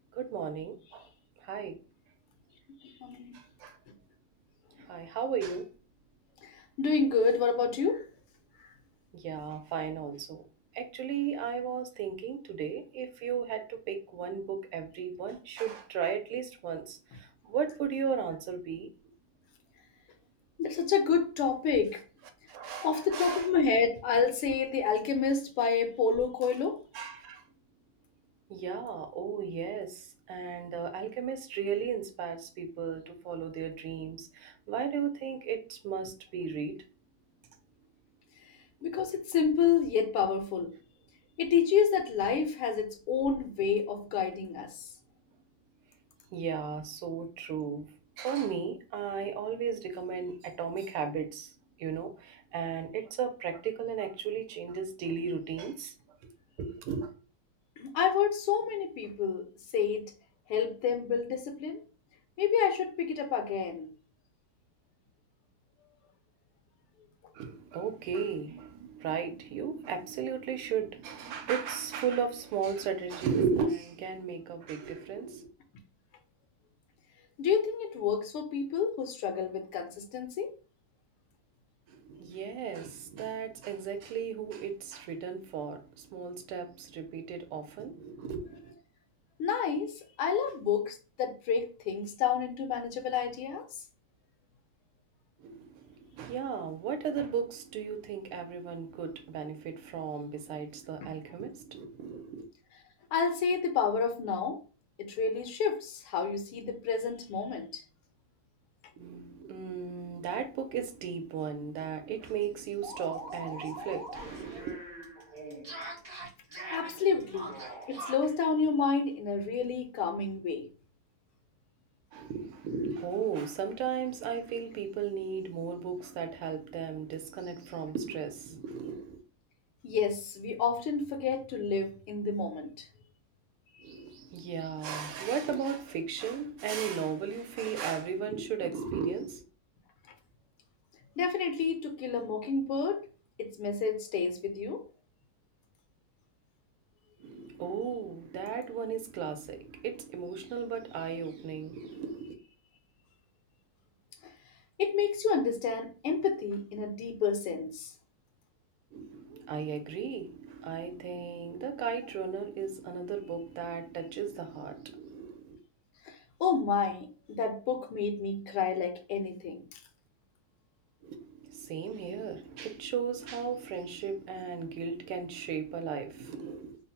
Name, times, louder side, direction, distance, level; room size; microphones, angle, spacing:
voice 1, 0.1-1.1 1.4-1.8 3.3-3.8 4.8-5.6 9.1-10.4 10.7-18.9 22.5-23.5 26.9-27.4 28.5-36.8 46.3-47.9 48.2-51.5 51.8-55.9 56.6-57.1 67.3-75.5 81.9-88.7 95.4-102.5 109.0-114.7 122.1-129.2 133.8-139.4 147.2-152.4 158.9-165.6 171.0-176.8, right 7 dB, 85° right, 1.5 m, -35 dB
voice 2, 2.8-3.3 6.4-8.0 20.6-22.0 22.8-26.8 38.8-40.7 41.4-44.9 57.8-59.5 59.7-60.1 60.5-61.8 62.4-63.9 77.4-80.5 89.4-93.6 103.1-104.6 105.0-107.8 116.7-117.6 117.9-120.7 129.8-132.9 141.2-143.0 143.4-144.8 154.2-154.3 154.8-157.9 166.0-169.8, left 6 dB, 80° left, 1.5 m, -29 dB
sound 1, 111.4-111.5 111.8-111.9 112.2-118.3, right 2 dB, 40° right, 0.6 m, -43 dB
3.7 x 2.1 x 2.7 m
omnidirectional pair, 2.4 m